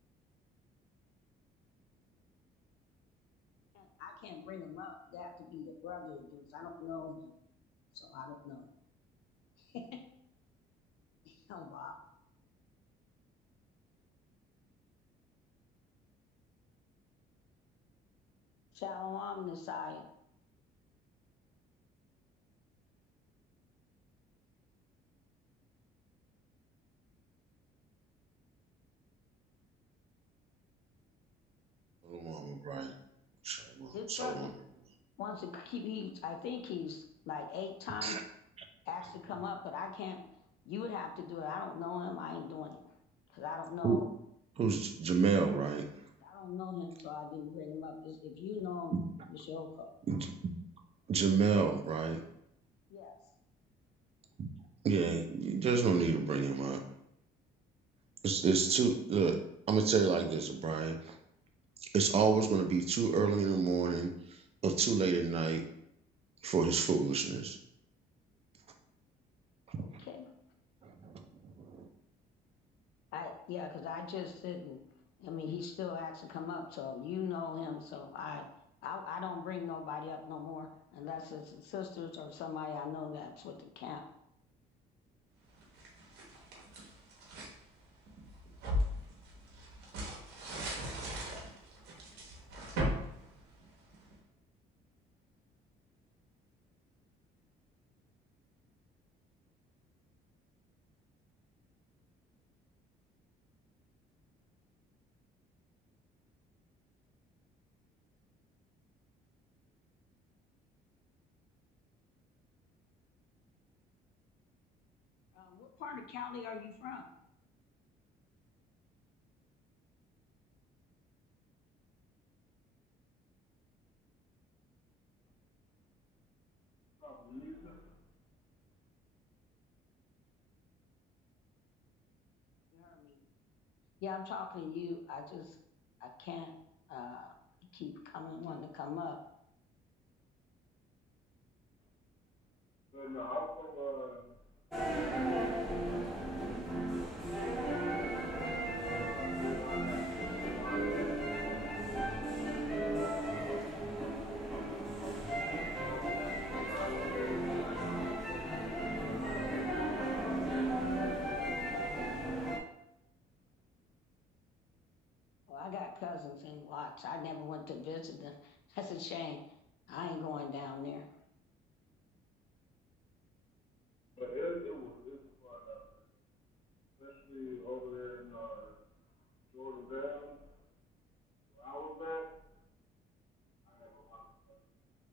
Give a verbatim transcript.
I can't bring them up. They have to be the brother to do this. I don't know him, so I don't know. Oh, wow. Shalom, Messiah. This brother wants to keep, he, I think he's like eight times asked to come up, but I can't. You would have to do it. I don't know him. I ain't doing it because I don't know. Who's Jamel, right? I don't know him, so I didn't bring him up. If you know him, it's your call. Jamel, right? Yes. Yeah, there's no need to bring him up. It's, it's too, look, I'm going to tell you like this, Brian. It's always going to be too early in the morning or too late at night for his foolishness. Okay. I, yeah, because I just didn't. I mean, he still has to come up, so you know him, so I, I, I don't bring nobody up no more unless it's the sisters or somebody I know that's with the camp. What part of Cali are you from? Yeah, I'm talking to you. I just, I can't uh, keep coming, wanting to come up. No, no, I'm from, uh... Well, I got cousins in Watts. I never went to visit them. That's a shame. I ain't going down there. But it, it was it's fun out there, especially over there in uh, Jordan Valley. Where I was at, I have a lot of fun.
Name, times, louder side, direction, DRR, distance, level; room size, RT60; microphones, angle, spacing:
voice 1, 3.7-7.4 7.9-8.7 9.6-10.0 11.3-12.0 18.7-20.1 33.9-34.5 35.2-38.2 38.9-40.2 40.7-42.8 43.3-44.1 46.2-49.0 49.3-49.9 52.9-53.2 69.8-70.3 73.1-74.8 75.2-78.5 78.8-84.0 115.3-117.1 132.7-133.2 134.0-135.6 136.0-136.6 136.9-137.3 137.7-139.2 165.5-169.4 169.9-171.1, left 6 dB, 80° left, 4 dB, 0.4 m, -41 dB
voice 2, 32.0-32.9 33.4-34.5 38.0-38.2 43.8-44.0 44.6-45.9 48.9-49.0 50.1-50.6 51.1-52.2 54.4-54.5 54.8-56.8 58.2-59.4 59.7-61.2 61.8-64.1 64.6-65.7 66.4-67.6 69.7-69.8 70.8-71.9, right 5 dB, 35° right, 5 dB, 0.5 m, -30 dB
sound 1, 85.6-87.6 88.1-94.1, equal, 90° right, 1.0 m, -38 dB
voice 3, 127.0-128.0 142.9-144.3 145.0-145.5 148.8-150.8 152.3-153.1 154.6-154.8 155.5-161.0 174.2-176.0 177.0-178.8 179.5-180.6 181.5-182.3 183.7-184.5, left 1 dB, 30° left, -1 dB, 0.9 m, -45 dB
sound 2, 144.7-162.6, right 1 dB, ahead, 0.7 m, -36 dB
3.3 x 2.4 x 3.2 m, 0.75 s
cardioid pair, 110°, 17 cm